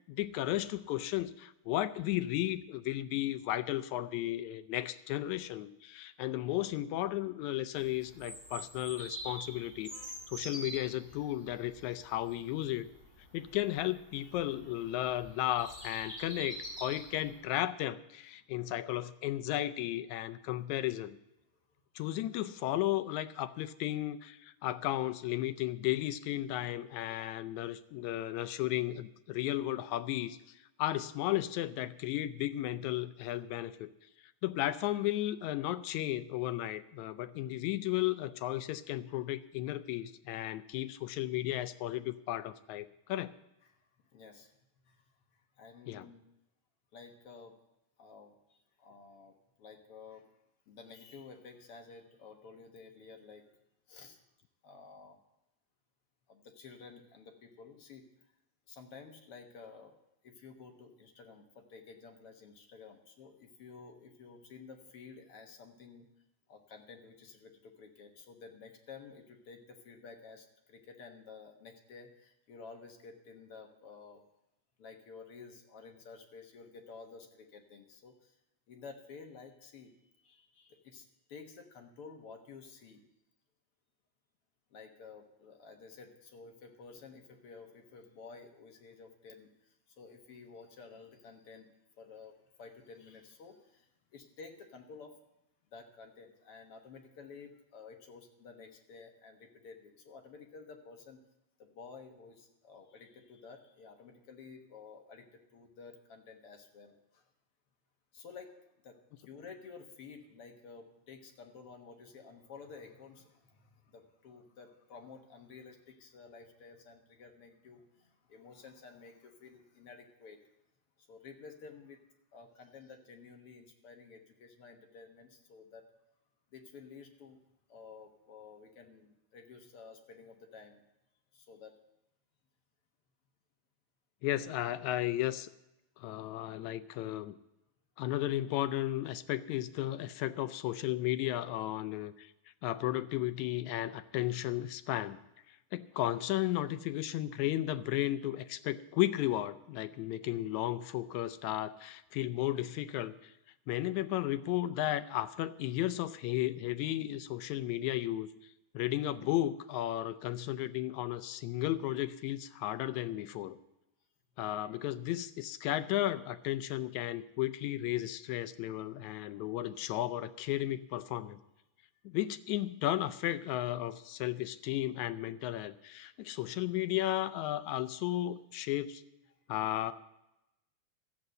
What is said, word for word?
The courage to question what we read will be vital for the uh, next generation. And the most important uh, lesson is like personal responsibility. Social media is a tool that reflects how we use it. It can help people learn, laugh, and connect, or it can trap them in cycle of anxiety and comparison. Choosing to follow like uplifting accounts, limiting daily screen time, and nourish- the nurturing real world hobbies are small steps that create big mental health benefit. The platform will uh, not change overnight, uh, but individual uh, choices can protect inner peace and keep social media as positive part of life. Correct? Yes, Yeah. and like uh, uh, uh, like uh, the negative effects, as I uh, told you the earlier, like uh, of the children and the people. See, sometimes like uh, if you go to Instagram, for take example as Instagram, so if you if you've seen the feed as something or content which is related to cricket, so the next time it will take the feedback as cricket, and the next day you'll always get in the uh, like your reels or in search space, you'll get all those cricket things. So in that way, like, see, it takes the control what you see. Like uh, as I said, so if a person, if a if a boy who is age of ten, so if he watch adult content for uh, five to ten minutes, so it take the control of that content, and automatically uh, it shows the next day and repeatedly. So automatically the person, the boy who is uh, addicted to that, he automatically uh, addicted to that content as well. So like the curate your feed, like uh, takes control on what you see, unfollow the accounts the to that promote unrealistic uh, lifestyles and trigger negative emotions and make you feel inadequate. So replace them with uh, content that genuinely inspiring educational entertainment, so that which will lead to uh, uh, we can reduce uh, spending of the time, so that Yes, I, I yes, uh, like um another important aspect is the effect of social media on uh, uh, productivity and attention span. Like constant notification train the brain to expect quick reward, like making long focus tasks feel more difficult. Many people report that after years of he- heavy social media use, reading a book or concentrating on a single project feels harder than before, uh, because this scattered attention can quickly raise stress level and lower job or academic performance, which in turn affect uh, of self-esteem and mental health. Like social media uh, also shapes uh,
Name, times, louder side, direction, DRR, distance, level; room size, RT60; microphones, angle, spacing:
voice 1, 0.1-9.9 10.3-12.9 13.3-21.2 22.0-33.9 34.4-43.4 45.9-46.1 134.2-135.5 136.0-137.4 138.0-142.3 142.6-145.2 145.7-153.3 153.7-158.3 158.7-163.6 164.4-171.4 172.1-179.0 179.5-179.9, left 14 dB, 80° left, 12 dB, 1.9 m, -34 dB
Bird vocalization bird call bird song, 7.7-17.4, equal, 15° right, 6.9 m, -46 dB
voice 2, 9.9-10.3 14.2-14.5 43.6-44.5 44.8-46.2 46.9-47.6 48.0-50.3 50.7-53.5 53.9-54.2 54.6-55.2 56.3-58.1 58.7-60.0 60.2-66.1 66.5-74.2 74.8-78.4 78.7-83.0 84.7-95.2 95.7-101.2 101.6-107.3 108.1-120.4 121.0-125.8 126.5-127.4 127.7-130.8 131.3-131.8 178.1-178.2, left 5 dB, 55° left, 3 dB, 2.1 m, -52 dB
14.0 x 8.2 x 7.7 m, 0.90 s
omnidirectional pair, 3.3 m